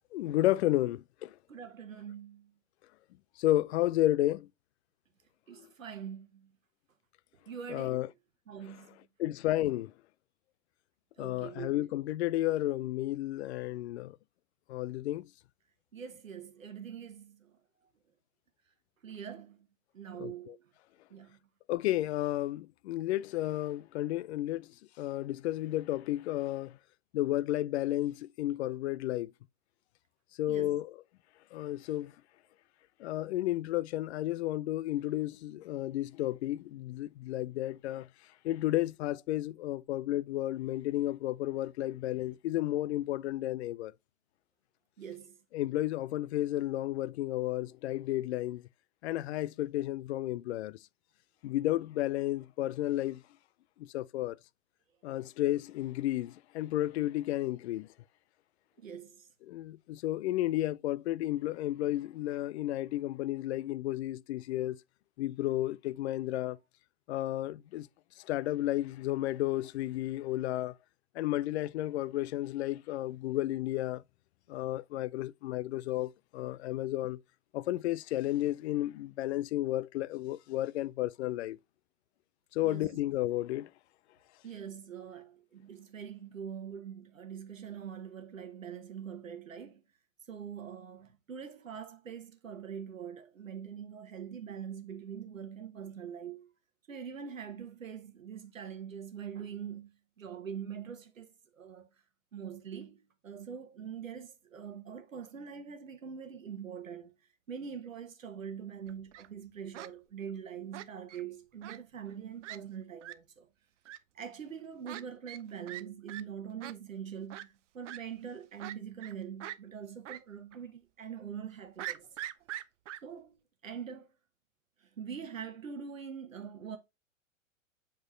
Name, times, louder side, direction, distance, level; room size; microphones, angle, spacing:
voice 1, 0.1-1.3 3.4-4.5 5.6-5.7 7.7-8.1 9.2-9.9 11.2-14.2 14.7-15.3 20.2-20.6 21.7-24.7 25.0-26.8 27.1-29.3 30.4-31.0 31.5-32.1 33.0-38.1 38.4-43.9 45.5-48.6 49.0-50.8 51.4-53.2 53.9-54.4 55.0-57.9 59.5-64.8 65.2-66.6 67.1-67.9 68.2-70.7 71.2-74.0 74.5-77.2 77.5-81.6 82.5-83.7, left 15 dB, 60° left, 0.5 m, -32 dB
voice 2, 1.5-2.5 5.5-6.5 7.5-8.1 8.5-9.0 11.2-11.8 15.9-17.5 19.0-19.6 19.9-20.6 21.1-21.4 30.5-30.8 45.0-45.4 58.8-59.3 82.6-83.0 84.4-89.8 90.3-96.5 96.9-99.9 100.2-101.9 102.3-107.1 107.5-113.5 114.1-122.1 123.0-123.4 123.6-124.1 125.0-126.8, right 7 dB, 90° right, 1.2 m, -43 dB
Fowl, 108.9-109.3 109.7-109.9 110.7-111.2 111.6-111.8 112.1-112.2 112.4-112.6 113.0-113.1 113.9-114.0 114.9-115.0 115.3-115.4 115.7-115.8 116.1-116.2 116.6-116.7 117.3-117.5 117.9-118.0 118.6-119.1 119.4-119.6 120.1-120.2 120.5-120.6 121.8-123.0, right 13 dB, 65° right, 0.8 m, -42 dB
7.6 x 4.5 x 3.1 m
hypercardioid pair, 110°, 39 cm